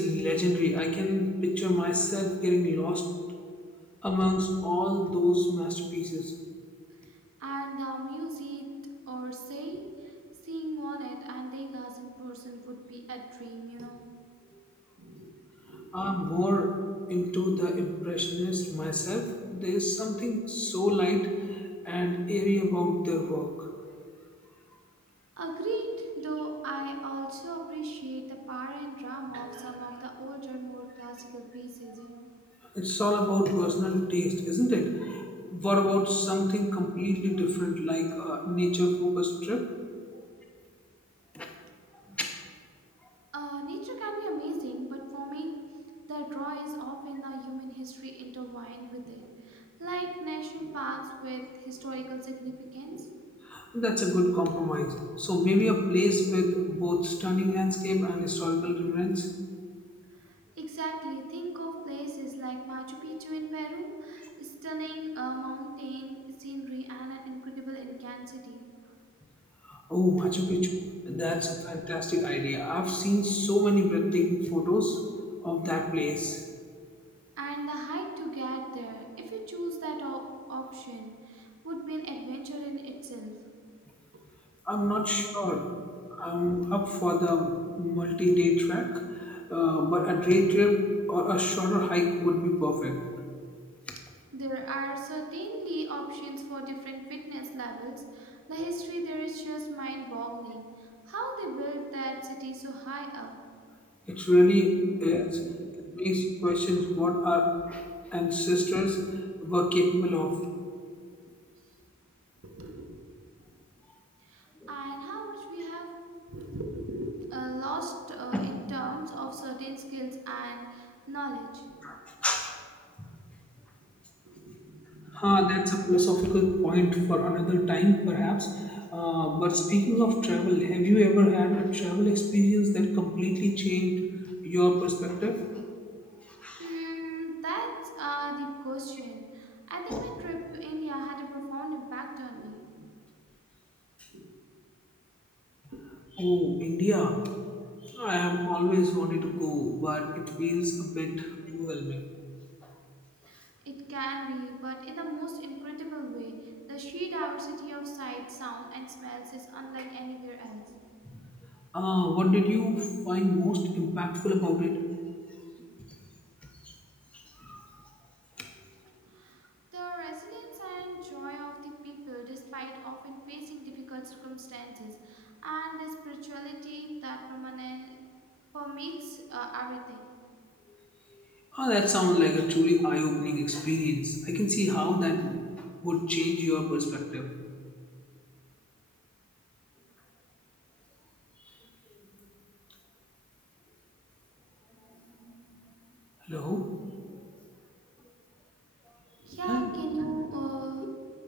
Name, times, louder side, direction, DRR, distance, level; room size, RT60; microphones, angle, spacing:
voice 1, 0.0-3.0 4.0-6.3 14.5-14.6 15.9-16.7 17.1-23.7 32.7-39.6 41.3-41.5 42.1-42.3 53.5-59.3 69.7-70.6 71.1-75.0 75.4-76.4 84.7-85.6 86.1-90.8 91.1-93.0 104.1-104.7 105.0-105.2 105.9-107.8 108.1-109.0 109.4-110.3 114.6-114.7 118.3-118.4 121.8-122.5 125.1-134.0 134.4-135.4 136.4-136.7 139.9-140.0 146.2-147.3 147.8-152.0 161.1-161.2 161.7-164.8 166.6-166.7 167.4-167.6 181.1-181.2 181.5-185.4 185.8-187.4 195.2-195.6 196.3-196.6 199.5-199.7, left 1 dB, 5° left, 1 dB, 0.6 m, -27 dB
voice 2, 7.4-8.7 9.1-10.1 10.4-14.0 15.0-15.3 15.7-15.9 25.4-32.3 40.1-40.2 43.3-45.5 46.1-53.1 60.6-68.6 71.1-71.6 77.4-80.2 80.5-83.4 84.9-85.1 85.7-85.8 86.2-86.3 94.0-94.1 94.3-103.3 104.8-104.9 105.4-106.0 108.4-108.5 111.2-111.3 112.4-113.0 114.3-115.9 116.3-121.9 124.2-125.2 136.6-142.9 144.1-144.3 145.7-145.8 153.3-156.4 156.7-160.6 169.1-169.4 169.7-178.0 178.5-180.1 199.2-200.9, right 2 dB, 70° right, 4 dB, 0.8 m, -37 dB
8.9 x 4.6 x 3.5 m, 2.1 s
head